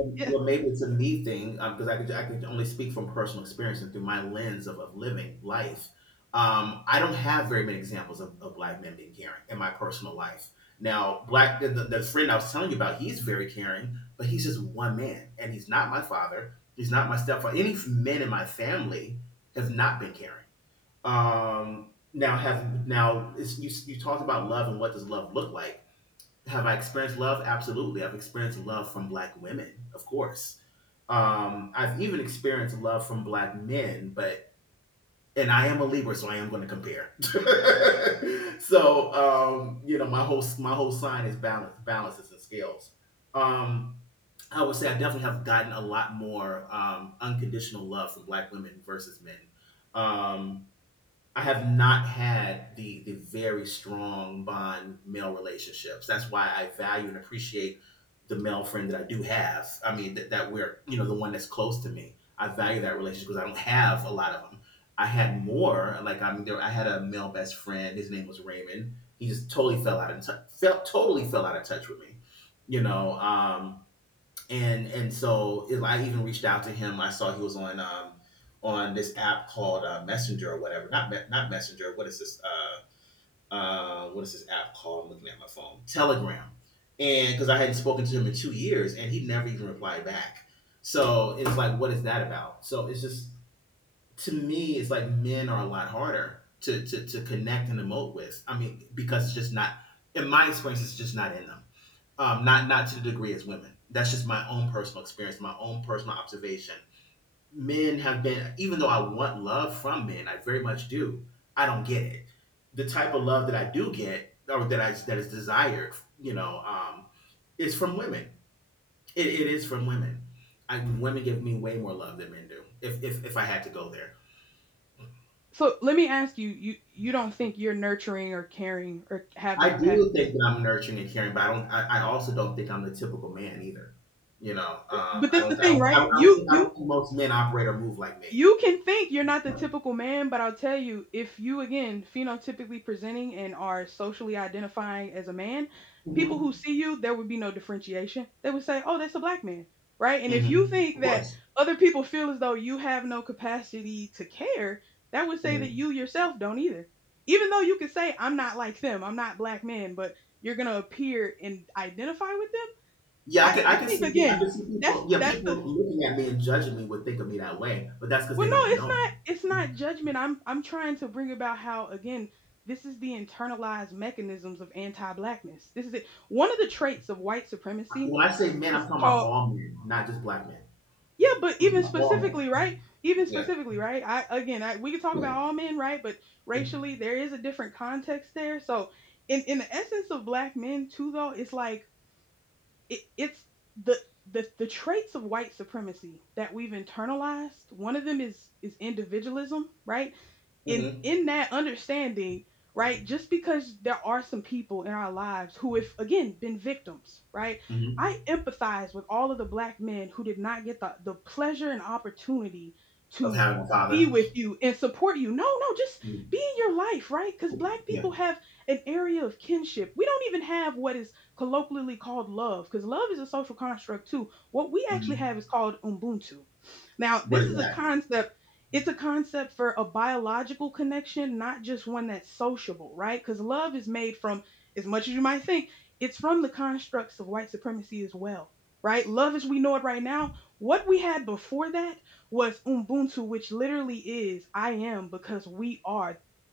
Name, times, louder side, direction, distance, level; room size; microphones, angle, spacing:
voice 1, 0.0-5.9 6.3-10.5 10.8-19.3 19.6-20.4 21.0-21.9 22.1-25.8 26.5-30.5 31.1-34.4 35.4-42.2 42.5-42.8 43.3-44.0 44.5-49.4 49.9-50.7 51.4-57.8 58.3-62.1 62.4-64.6 65.0-73.8 74.5-78.2 78.6-82.8 83.5-86.5 87.0-90.3 90.8-93.4 94.2-101.6 102.2-106.8 107.5-111.3 111.6-112.2 112.7-117.1 117.6-118.3 119.2-120.4 120.7-124.1 125.0-125.1 127.0-127.1 129.6-133.9 134.4-138.4 139.5-139.7 146.1-146.4 150.3-150.8 151.0-151.3 155.4-155.8 163.3-169.0 169.5-169.8 177.9-180.6 181.6-182.7 183.3-183.5 183.7-183.8 185.1-185.3 186.5-186.8 200.7-201.0 207.7-208.1 213.2-214.1 216.0-216.2 217.5-217.6 217.9-218.1 224.9-225.3 227.3-227.8, equal, 20° left, 1.7 m, -28 dB
voice 2, 125.5-130.0 135.1-136.7 138.3-149.6 150.0-151.2 151.6-154.8 155.1-156.8 157.3-160.1 160.4-162.7 163.4-164.4 164.8-165.6 168.4-172.3 172.7-178.1 179.0-179.2 181.2-182.8 183.0-191.8 192.9-193.4 193.8-194.0 194.3-200.3 200.7-202.4 202.8-212.7 213.1-213.4 213.9-228.3 228.7-238.5 238.8-246.2, right 1 dB, 5° right, 0.3 m, -29 dB
6.6 x 2.6 x 3.1 m
head